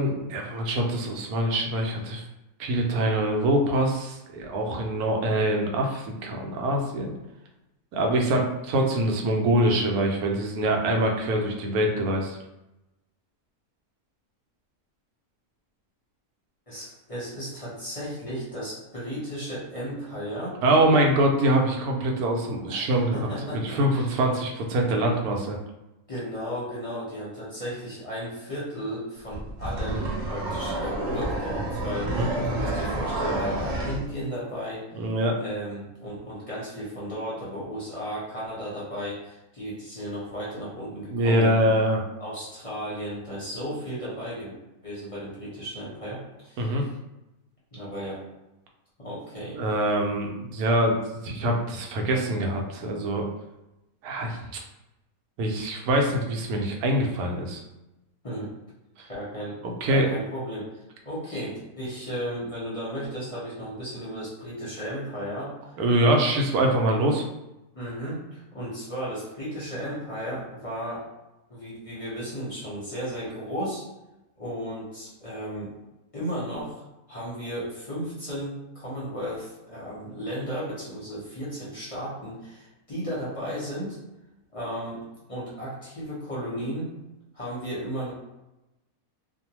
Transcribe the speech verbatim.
Ja, wenn man schaut, das Osmanische Reich hatte viele Teile Europas, auch in, Nor äh, in Afrika und Asien. Aber ich sag trotzdem das Mongolische Reich, weil die sind ja einmal quer durch die Welt gereist. Es, es ist tatsächlich das britische Empire. Oh mein Gott, die habe ich komplett aus dem Schirm gehabt. Mit fünfundzwanzig Prozent der Landmasse. Genau, genau. Die haben tatsächlich ein Viertel von allem praktisch ähm, durchbombt, weil du musst dir vorstellen, da war Indien dabei Ja. ähm, und, und ganz viel von dort, aber U S A, Kanada dabei, die, die sind ja noch weiter nach unten gekommen. Ja. Australien, da ist so viel dabei gewesen bei dem britischen Empire. Mhm. Aber ja, okay. Ähm, ja, ich habe das vergessen gehabt. Also, ja, ich weiß nicht, wie es mir nicht eingefallen ist. Mhm. Gar kein, gar Okay. kein Problem. Okay, ich, ähm, wenn du da möchtest, habe ich noch ein bisschen über das britische Empire. Äh, Ja, schieß einfach mal los. Mhm. Und zwar, das britische Empire war, wie, wie wir wissen, schon sehr, sehr groß. Und ähm, immer noch haben wir fünfzehn Commonwealth ähm, Länder beziehungsweise vierzehn Staaten, die da dabei sind. Ähm, und aktive Kolonien haben wir immer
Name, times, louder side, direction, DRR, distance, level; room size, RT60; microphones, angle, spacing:
voice 1, 0.0-2.2 2.6-7.1 7.9-12.4 20.6-23.3 23.6-25.6 32.1-32.3 35.0-35.4 41.1-42.0 46.6-46.8 49.6-53.2 54.0-54.4 55.4-57.6 59.6-60.1 65.8-67.2, right 1 dB, 85° right, 1 dB, 1.1 m, -24 dB
voice 2, 16.7-20.6 22.7-24.2 26.1-34.9 35.4-41.6 42.2-44.6 44.8-46.8 47.7-48.2 49.0-49.6 58.2-58.5 59.1-59.6 59.9-60.7 61.0-65.5 67.7-71.1 71.5-73.9 74.4-75.8 76.1-76.8 77.1-84.0 84.5-86.9 87.3-88.1, equal, 30° left, -8 dB, 0.6 m, -34 dB
sound 1, 29.3-34.0, right 2 dB, 60° right, 0.9 m, -29 dB
2.5 x 2.1 x 2.9 m, 0.95 s
omnidirectional pair, 1.5 m